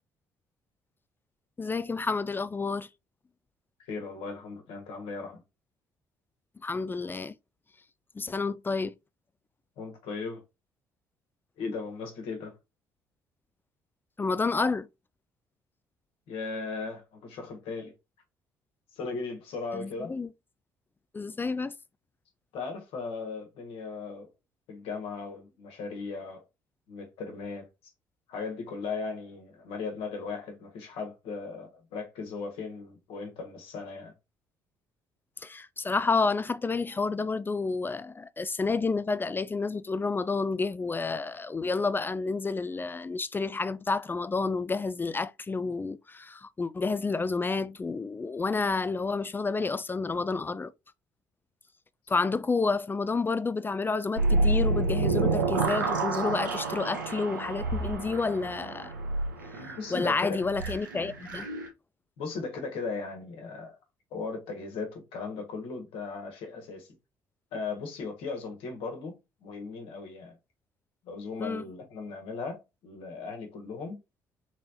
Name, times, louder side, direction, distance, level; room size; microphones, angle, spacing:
voice 1, 1.6-2.9 6.6-7.4 8.1-8.9 14.2-14.9 19.7-20.3 21.1-21.8 35.4-50.7 52.1-58.9 59.6-61.5 71.4-71.6, left 4 dB, 20° left, 0.3 m, -30 dB
voice 2, 3.8-5.4 9.8-10.4 11.6-12.5 16.3-17.9 18.9-20.1 22.5-24.3 24.7-26.4 26.9-27.7 28.3-34.1 59.4-60.4 62.2-63.8 64.1-66.9 67.5-69.2 69.4-70.4 71.0-74.0, left 4 dB, 65° left, 1.4 m, -37 dB
sound 1, 54.2-61.7, right 3 dB, 85° right, 0.7 m, -29 dB
3.8 x 3.3 x 2.6 m
hypercardioid pair, 50°, 10 cm